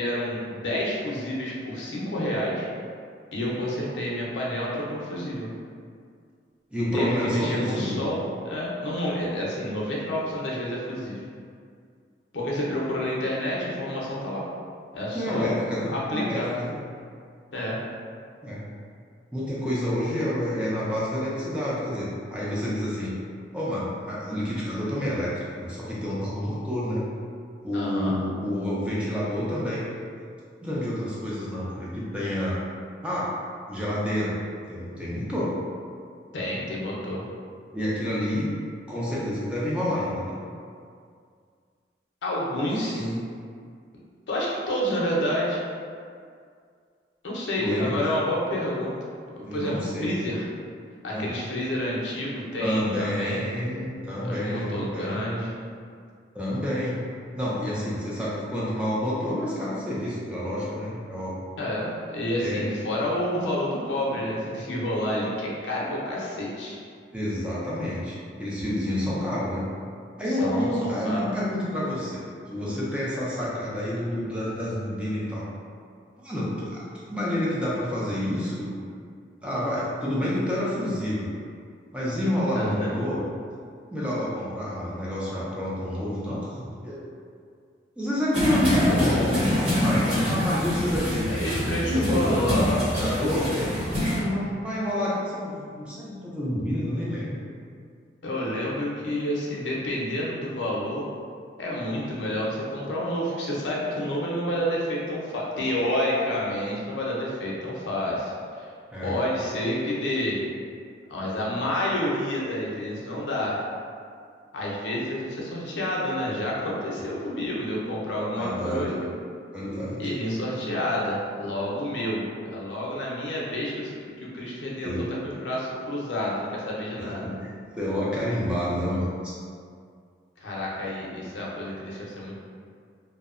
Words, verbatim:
Eram dez fusíveis por cinco reais e eu consertei a minha panela trocando fusível. E o Teve problema é só mexer no fusível. sol. É, normalmente, assim, noventa e nove por cento das vezes é fusível. Porque você procura na internet, a informação tá lá. É É só elétrica, né? É aplicar. elétrica, né? É, É. Muita coisa hoje é, é na base da eletricidade. Quer dizer, aí você diz assim, ó, mano, a- o liquidificador também é elétrico, né? Só que tem o, o motor, né? aham. O, o, o ventilador também. Não de outras coisas, não. Ele tem a. Ah, geladeira. Tem, tem motor. Tem, tem motor. E aquilo ali, com certeza, deve enrolar ainda, né? Alguns sim. Eu acho que todos, na verdade. Não sei, Eu agora é uma boa pergunta. Por não exemplo, sei. freezer. Aqueles Ah, freezer antigos tem também. também, Os também, motor também, grande. também. Não, e assim, você sabe que quanto maior o motor, mais caro o serviço, pela lógica, né? É óbvio. É, e assim, É, fora o valor do cobre, né? Que você tem que enrolar ali, que é caro que é o cacete. exatamente. Aqueles fiozinhos são caros, né? Aí eu, aí São, eu, são aí eu caros. pergunto pra você, se você tem essa sacada aí do, do- da- das bobinas e tal. Mano, a maneira que dá pra fazer isso, ah, vai, tudo bem que o teu era fusível, mas enrolar no motor, melhor logo comprar um negócio já pronto, um novo, não, cara, porque às vezes é dinheiro, vai, ah, mas isso daqui, chegou lá, já tô, vai enrolar aqui, sabe, não sei todas as bobinas, eu nem lembro. Eu lembro que, assim, dependendo do valor, é muito melhor você comprar um novo, porque você sabe que o novo ele não vai dar defeito tão fácil. Teoricamente, não vai dar defeito tão fácil. É, Pode ser que dê, mas a maioria das vezes não dá. Às vezes eu vou ser sorteado, né? Já aconteceu comigo de eu comprar alguma verdade, coisa e verdade, vir sorteada. Logo o meu. É logo na minha vez que, o- que o Cristo Redentor tá com os braços cruzados, não quer saber de nada. você é logo carimbado, né, mano? Caraca, aí isso é uma coisa que deixa você muito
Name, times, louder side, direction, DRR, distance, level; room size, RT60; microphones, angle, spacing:
voice 1, 0.0-2.7 3.3-5.5 6.9-11.3 12.3-14.5 14.9-15.6 15.9-16.5 17.5-17.8 27.7-28.2 36.3-37.2 42.2-43.2 44.3-45.6 47.2-48.9 49.4-50.5 51.0-53.4 54.2-55.5 61.6-66.8 70.4-71.3 82.5-82.9 88.9-89.3 91.4-92.8 98.2-101.1 101.6-108.7 109.0-110.4 111.1-113.6 114.5-119.1 120.0-127.3 130.4-132.4, left 1 dB, 85° left, -4 dB, 0.5 m, -29 dB
voice 2, 6.7-8.0 15.1-16.7 18.4-18.6 19.3-23.1 23.5-27.1 27.6-29.8 30.6-32.6 33.0-33.3 33.7-34.4 34.7-35.5 37.7-38.6 38.9-40.4 42.8-42.9 47.6-48.0 49.5-50.1 51.1-51.3 52.6-55.2 56.3-57.0 57.3-61.5 62.4-62.6 67.1-69.7 70.2-72.2 72.5-75.5 76.2-76.8 77.1-78.7 79.4-81.3 81.9-83.3 83.9-87.0 88.0-91.2 91.9-92.7 93.0-93.7 94.0-97.4 108.9-109.2 118.2-119.0 119.5-120.1 124.8-125.1 127.0-127.3 127.8-129.4, equal, 5° right, -8 dB, 0.4 m, -28 dB
sound 1, 88.3-94.2, equal, 35° right, 0.7 m, -25 dB
2.6 x 2.1 x 2.4 m, 2.2 s
head